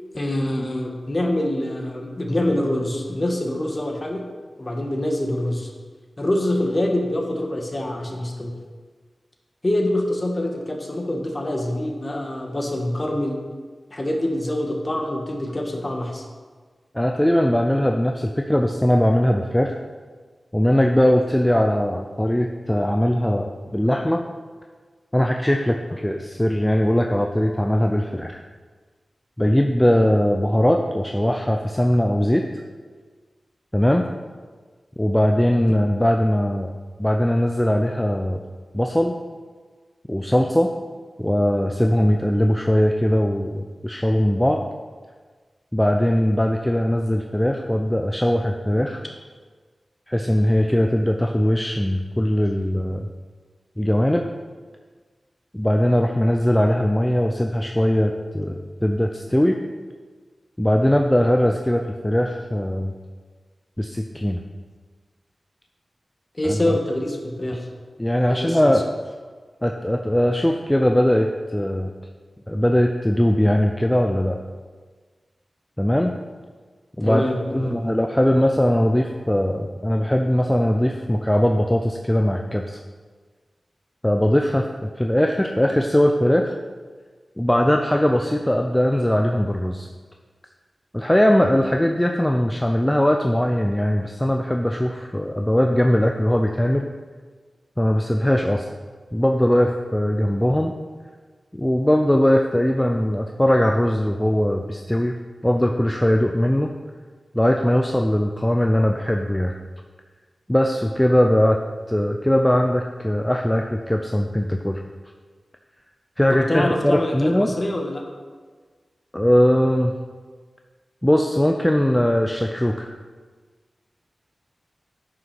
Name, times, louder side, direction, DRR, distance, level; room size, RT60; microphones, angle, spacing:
voice 1, 0.1-4.2 4.6-5.7 6.2-8.5 9.6-13.4 13.9-16.2 66.3-67.6 68.3-68.7 77.0-77.7 116.3-118.0, left 1 dB, 30° left, 1 dB, 1.6 m, -25 dB
voice 2, 16.9-19.8 20.5-24.2 25.1-28.4 29.4-32.5 33.7-34.1 35.0-36.7 37.0-38.4 38.7-39.2 40.1-40.7 41.2-44.6 45.7-49.0 50.1-53.1 53.8-54.3 55.5-59.6 60.6-62.9 63.8-64.4 66.4-66.8 68.0-68.8 69.6-71.9 72.5-74.4 75.8-76.1 77.0-77.3 77.5-82.8 84.0-86.5 87.4-89.9 90.9-96.9 97.8-98.7 99.1-100.8 101.5-105.2 105.4-106.7 107.3-109.5 110.5-111.6 111.9-114.8 116.2-117.5 119.1-119.9 121.0-122.9, equal, 10° left, 3 dB, 0.5 m, -20 dB
9.5 x 5.6 x 6.0 m, 1.5 s
wide cardioid pair, 85°, 0 cm